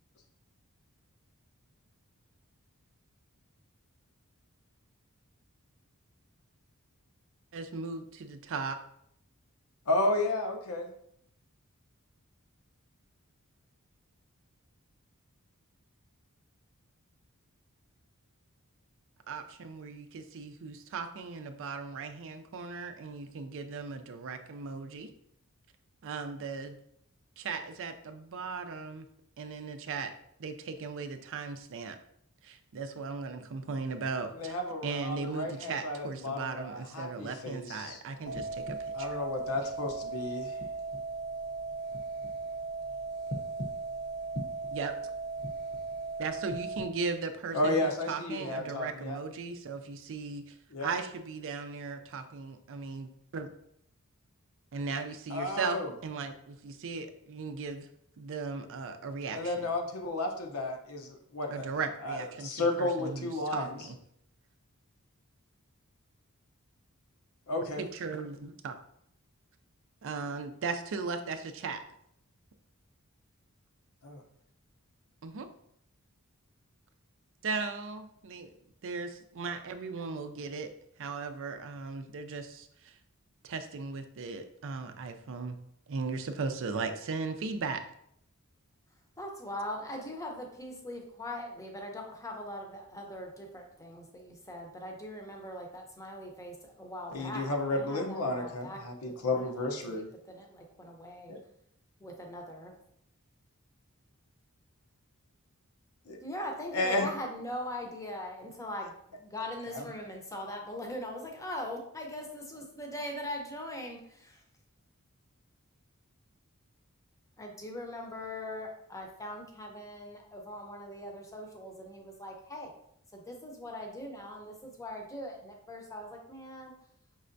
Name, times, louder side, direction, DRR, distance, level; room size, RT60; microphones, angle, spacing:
voice 1, 7.5-8.8 19.3-25.1 26.0-26.8 27.4-29.1 29.4-30.1 30.4-32.0 32.4-34.6 34.8-39.1 44.7-44.9 46.2-53.5 54.7-57.9 58.2-59.7 61.5-64.0 67.8-68.8 70.0-71.8 75.2-75.5 77.4-78.5 78.8-80.7 81.0-83.0 83.4-85.6 85.9-87.8, right 4 dB, 60° right, 8 dB, 0.4 m, -37 dB
voice 2, 9.9-10.9 34.3-38.0 38.9-40.6 47.5-49.2 50.7-50.9 55.3-55.9 59.3-61.7 62.0-63.8 67.5-67.8 74.0-74.2 97.1-100.1 101.3-101.4 106.1-106.2 106.7-107.1 109.7-109.9, left 2 dB, 75° left, 3 dB, 0.7 m, -32 dB
sound 1, 38.3-46.9, right 3 dB, 50° left, 0.8 m, -37 dB
voice 3, 89.2-99.5 99.8-101.3 102.0-102.7 106.2-108.9 109.2-114.4 117.4-122.7 123.1-126.7, left 1 dB, 15° left, 2 dB, 0.7 m, -41 dB
5.4 x 3.2 x 2.6 m, 0.72 s
head